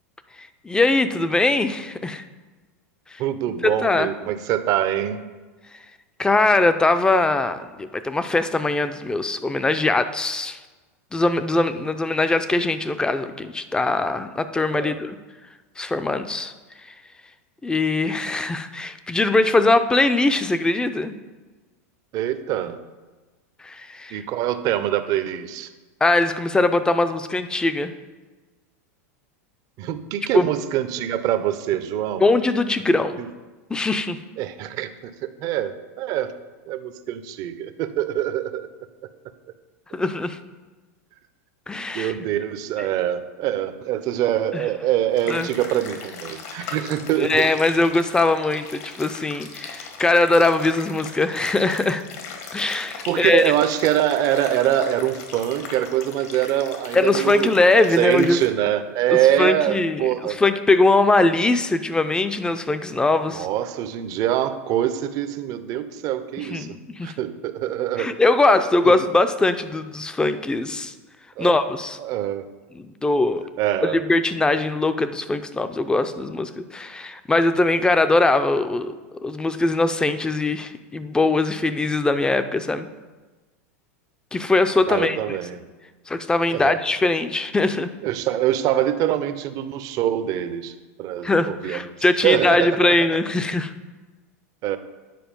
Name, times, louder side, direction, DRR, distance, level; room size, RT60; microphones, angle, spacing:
voice 1, 0.6-2.2 3.1-3.2 3.6-4.1 6.2-10.6 11.1-15.2 15.8-16.5 17.6-21.2 23.6-24.2 26.0-27.9 30.3-30.5 32.2-33.2 33.7-34.2 39.9-40.4 41.7-42.2 44.5-44.6 45.3-45.5 46.6-46.7 47.2-52.0 52.5-53.4 56.9-58.5 59.4-63.5 66.5-67.1 68.0-70.9 71.4-72.0 72.7-73.4 73.8-82.9 84.3-85.2 86.1-87.9 91.2-93.7, left 2 dB, 10° left, 11 dB, 0.5 m, -21 dB
voice 2, 3.2-5.3 14.6-15.0 22.1-22.8 24.1-25.7 29.8-32.2 33.2-33.3 34.4-36.3 36.7-38.7 41.9-47.5 53.1-57.5 58.0-60.4 63.3-66.7 67.0-68.1 68.8-68.9 71.4-71.6 72.0-72.5 73.6-74.0 84.9-85.6 86.5-86.8 88.0-90.7 91.0-91.9 92.2-93.1 94.6-94.8, right 12 dB, 45° right, 11 dB, 0.6 m, -24 dB
sound 1, 45.2-58.5, left 5 dB, 70° left, 1.5 m, -38 dB
9.2 x 4.3 x 5.3 m, 1.3 s
hypercardioid pair, 115°, 8 cm